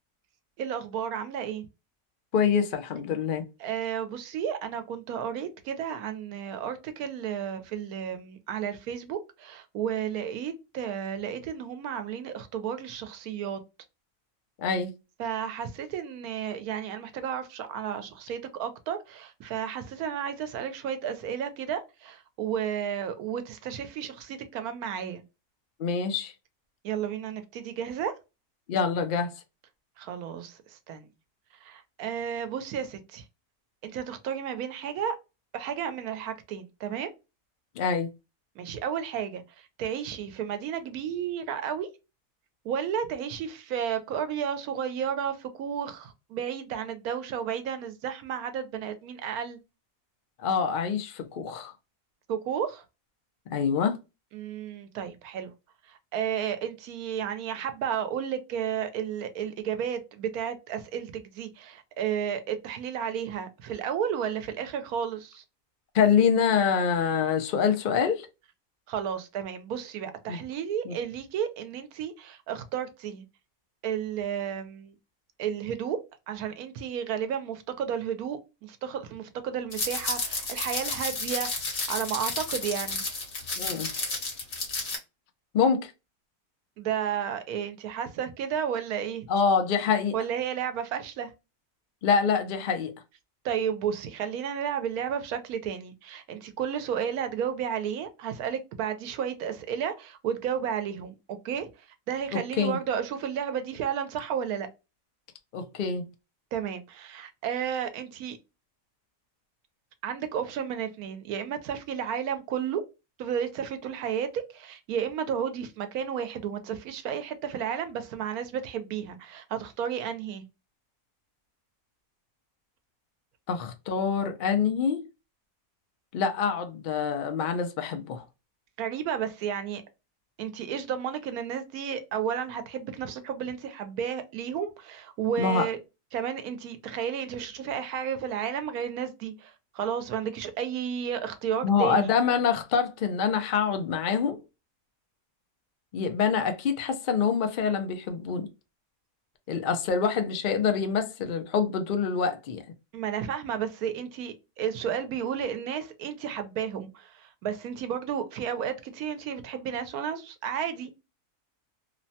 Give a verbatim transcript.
ايه الاخبار؟ عامله ايه؟ كويسة الحمد لله. أه بصي، انا كنت قريت كده عن ارتكل في ال- على الفيسبوك، ولقيت آه، لقيت ان هم عاملين اختبار للشخصيات. أي. فحسيت ان يعني انا محتاجه اعرف ش- على شخصيتك اكتر. فحسيت ان انا عايزه اسالك شويه اسئله كده و... وتستشفي شخصيتك كمان معايا. ماشي. يلا بينا نبتدي. جاهزه؟ يلا جاهزة. خلاص استني. أه بصي يا ستي، انت هتختاري ما بين حاجة حاجة من الحاجتين، تمام؟ أي. ماشي. أول حاجة، تعيشي في مدينة كبيرة قوي، ولا تعيشي في قرية صغيرة في كوخ بعيد عن الدوشة وبعيد عن الزحمة، عدد بني آدمين أقل؟ اه أعيش في كوخ. في كوخ. أيوة. امم طيب حلو. آه، انتي يعني حابة اقولك آه ال- الاجابات بتاعت اسئلتك دي، آه التحليل عليها في الاول ولا في الاخر خالص؟ خلينا سؤال سؤال. خلاص تمام. بصي بقى، تحليلي ليكي ان انتي اخترتي ال الهدوء، عشان انتي غالبا مفتقدة الهدوء، مفتقد مفتقدة المساحة، الحياة الهادية، على ما اعتقد يعني. مم. ممكن. ده إيه، انتي حاسة كده ولا ايه؟ اه دي حقيقة. ولا هي لعبة فاشلة؟ لا لا دي حقيقة. طيب بصي، خلينا نلعب اللعبة بشكل تاني. انتي كل سؤال هتجاوبي عليه هسألك بعديه شوية أسئلة وتجاوبي عليهم، اوكي؟ ده هيخليني أوكي. برضه اشوف اللعبة دي فعلا صح ولا لا. أوكي. تمام. آه انتي عندك اوبشن من اتنين: يا اما تسافري العالم كله، تفضلي تسافري طول حياتك، يا اما تقعدي في مكان واحد وما تسافريش في اي حتة في العالم بس مع ناس بتحبيها. هتختاري انهي؟ أختار أنهي؟ لا أقعد آه، مع ناس بحبهم. غريبة بس يعني. انتي ايش ضمنك ان الناس دي اولا هتحبك نفس الحب اللي انتي حباه ليهم، ما هو وكمان انتي تخيلي انتي مش هتشوفي اي حاجة في العالم غير الناس دي. خلاص ما عندكيش اي اختيار ما هو تاني. أدام أنا اخترت إن أنا هقعد معاهم، يبقى أنا أكيد حاسة إن هم فعلا بيحبوني. الأصل الواحد مش هيقدر يمثل الحب طول الوقت يعني. ما انا فاهمة، بس انتي السؤال بيقول الناس انتي حباهم، بس انتي برضو في اوقات كتير انتي بتحبي ناس وناس عادي.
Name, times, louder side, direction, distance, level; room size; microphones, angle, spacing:
voice 1, 0.6-1.7 3.6-13.6 15.2-25.2 26.8-28.1 30.0-31.1 31.6-33.2 33.8-35.1 35.5-37.1 38.6-39.4 39.8-41.9 42.6-49.6 52.3-52.8 54.3-55.5 55.9-65.4 68.9-73.2 73.8-74.9 75.4-76.0 76.3-83.0 86.8-89.3 90.1-91.3 93.4-101.1 101.4-101.7 102.1-104.7 106.5-108.4 110.0-112.8 113.2-120.4 128.8-129.8 130.4-135.8 136.1-142.1 152.9-160.9, right 8 dB, 85° right, 1.1 m, -32 dB
voice 2, 2.3-3.5 14.6-14.9 25.8-26.3 28.7-29.3 37.8-38.1 50.4-51.7 53.5-54.0 65.9-68.3 70.3-70.4 70.8-71.0 83.6-83.9 85.5-85.9 89.3-90.1 92.0-92.9 102.3-102.8 105.5-106.0 123.5-125.0 126.1-128.2 135.4-135.7 141.6-144.4 145.9-148.5 149.5-152.6, left 6 dB, 75° left, 0.4 m, -26 dB
sound 1, 79.7-85.0, left 3 dB, 55° left, 1.3 m, -31 dB
3.0 x 2.1 x 2.6 m
omnidirectional pair, 1.5 m